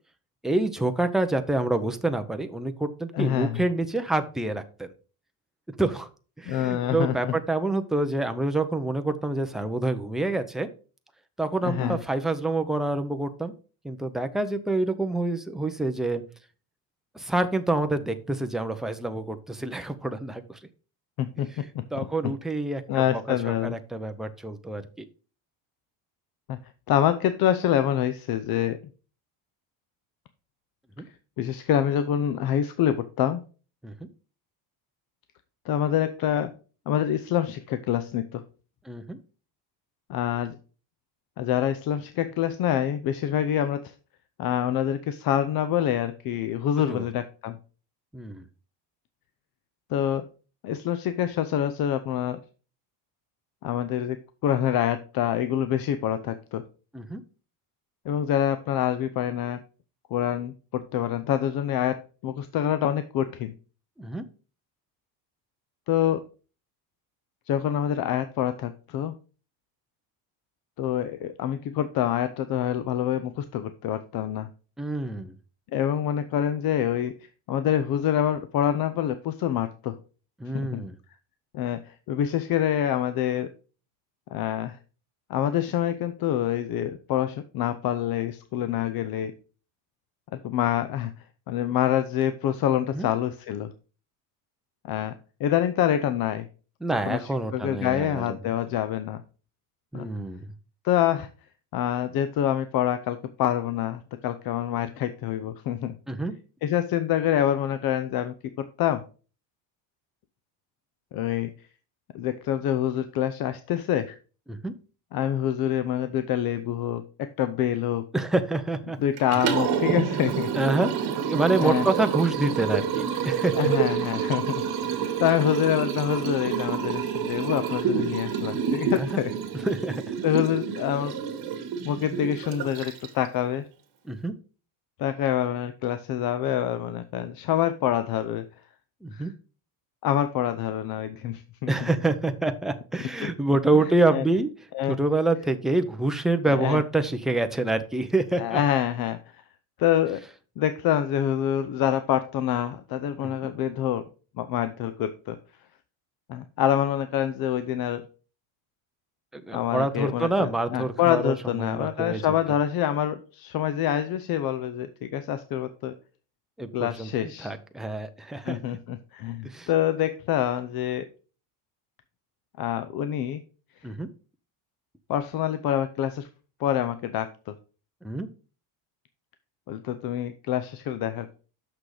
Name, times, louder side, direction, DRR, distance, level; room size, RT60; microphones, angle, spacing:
voice 1, 0.4-4.9 5.8-6.1 6.4-10.7 11.4-13.5 13.8-16.2 17.1-20.6 21.5-22.8 23.1-25.1 31.0-31.1 33.8-33.9 38.9-39.2 46.9-47.1 48.1-48.4 56.9-57.2 64.0-64.2 74.8-75.3 80.4-80.9 92.9-93.1 96.8-98.4 99.9-100.5 106.1-106.3 114.5-114.7 118.1-119.0 120.5-120.9 121.2-123.5 128.9-129.2 129.7-130.1 134.0-134.3 139.0-139.3 141.7-144.5 144.9-148.6 159.3-162.2 166.6-167.1 167.4-168.6 169.4-169.7 173.8-174.1 178.0-178.3, right 2 dB, ahead, 6 dB, 0.6 m, -27 dB
voice 2, 3.1-3.6 6.5-7.3 11.6-12.0 21.2-21.5 21.7-21.8 22.9-23.8 26.5-26.6 26.9-28.8 31.4-33.4 35.7-36.5 36.9-38.4 40.1-40.5 41.4-43.9 44.4-47.6 49.9-50.2 50.6-52.4 53.6-56.6 58.1-59.6 60.1-63.5 65.9-66.2 67.5-69.1 70.8-74.5 75.7-77.1 77.5-80.0 80.5-80.8 81.5-83.5 84.3-84.8 85.3-89.3 90.3-91.1 91.5-93.7 94.8-95.1 95.4-96.5 97.1-99.2 99.9-100.1 100.8-101.3 101.7-105.9 106.6-109.0 111.1-111.5 112.1-114.2 115.1-117.0 117.4-118.0 119.0-120.5 121.6-121.8 123.5-129.3 130.2-131.1 131.8-133.6 135.0-138.4 139.1-139.3 140.0-141.9 143.2-143.3 143.7-143.8 144.1-144.2 144.7-145.0 146.5-146.8 148.4-149.4 149.8-150.2 150.6-154.0 154.4-155.4 156.3-158.0 159.5-165.9 166.7-167.5 168.4-171.1 172.6-173.4 173.8-173.9 175.1-176.3 176.6-177.5 179.7-181.4, left 11 dB, 50° left, 11 dB, 0.7 m, -26 dB
Liquid, 119.2-133.3, right 7 dB, 50° right, 1.8 m, -28 dB
6.6 x 6.1 x 4.9 m, 0.36 s
cardioid pair, 130°, 47 cm